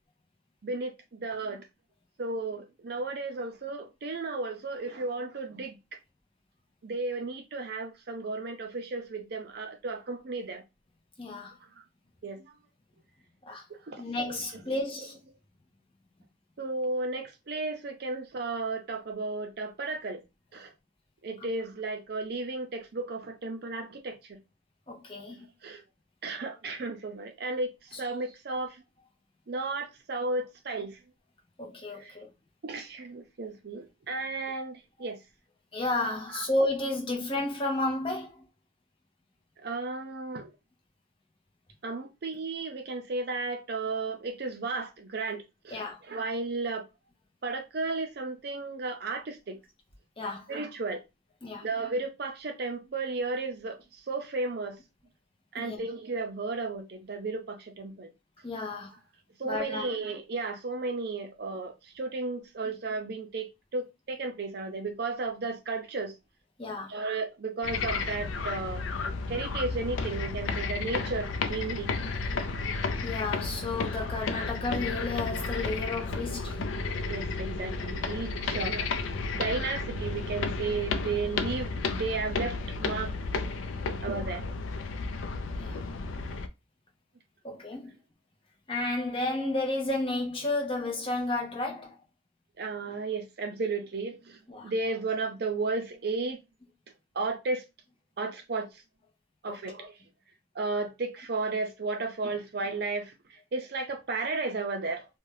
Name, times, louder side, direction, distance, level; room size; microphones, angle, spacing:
voice 1, 0.6-1.7 2.2-5.8 6.8-10.6 12.2-12.4 13.7-14.4 14.7-14.8 16.6-20.2 20.5-20.7 21.2-24.4 25.6-25.8 26.2-28.8 29.5-31.0 32.0-32.2 32.6-35.2 36.3-36.4 39.6-40.5 41.8-46.9 47.4-49.6 50.5-51.0 51.6-53.8 54.1-54.8 55.5-58.1 59.4-66.2 66.9-68.9 69.3-72.0 77.1-78.9 79.3-83.1 84.0-84.4 92.6-94.4 94.6-96.4 97.1-97.6 98.2-98.7 99.4-99.9 100.5-105.0, right 3 dB, 55° right, 0.5 m, -34 dB
voice 2, 11.2-11.6 13.4-13.6 14.0-15.2 24.9-25.5 27.9-28.0 31.6-32.3 35.7-38.4 45.7-46.0 50.2-50.5 51.4-51.6 55.6-55.8 58.4-58.9 59.4-59.9 62.6-62.7 66.6-66.9 73.0-76.7 85.6-85.8 87.4-87.9 88.7-92.0 94.5-94.7 99.5-99.6, left 2 dB, 30° left, 0.7 m, -32 dB
sound 1, 67.6-86.5, left 4 dB, 80° left, 0.4 m, -32 dB
2.6 x 2.2 x 3.2 m
head